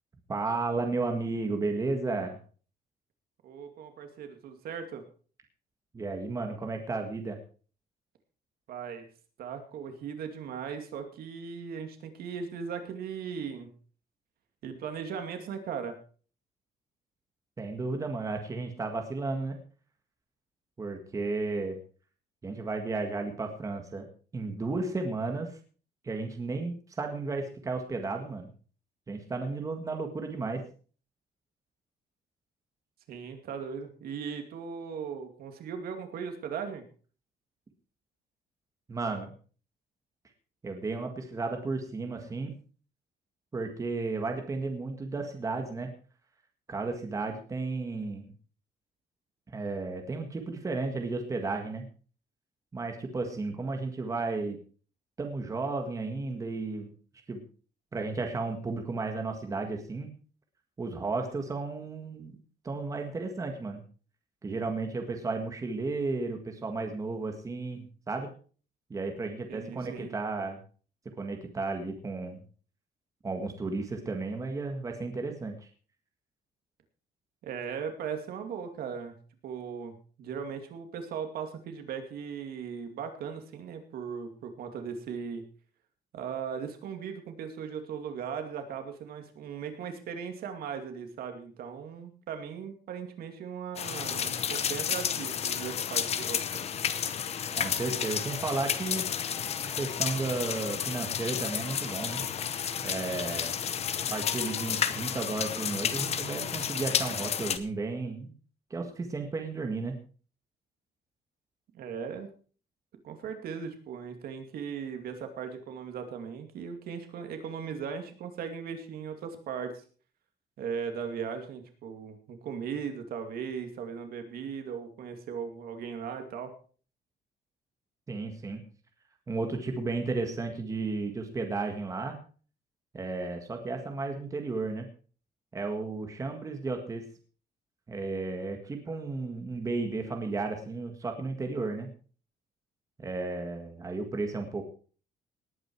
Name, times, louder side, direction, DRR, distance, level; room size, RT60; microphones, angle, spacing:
voice 1, 0.3-2.4 5.9-7.4 17.6-19.6 20.8-21.8 22.4-24.1 24.3-25.5 26.0-28.5 29.1-30.6 38.9-39.3 40.6-42.5 43.5-45.9 46.7-48.3 49.5-51.9 52.7-54.6 55.2-56.9 57.3-57.4 57.9-60.1 60.8-62.4 62.6-63.8 64.4-68.3 68.9-70.6 71.2-72.4 73.2-75.7 97.6-99.0 99.8-102.2 102.8-103.6 104.1-108.3 108.7-110.0 128.1-128.6 129.3-132.2 132.9-134.9 135.5-137.0 137.9-141.9 143.0-144.6, right 3 dB, 20° right, 4 dB, 1.8 m, -33 dB
voice 2, 3.4-5.0 8.7-9.1 9.4-13.7 14.6-16.0 33.1-36.8 69.5-70.1 77.4-79.2 79.4-85.4 86.1-96.6 111.7-112.3 113.0-119.8 120.6-126.5, right 7 dB, 65° right, 6 dB, 2.5 m, -38 dB
sound 1, 93.8-107.6, left 8 dB, 40° left, 0.9 m, -31 dB
19.0 x 9.2 x 4.7 m, 0.41 s
cardioid pair, 180°, 17 cm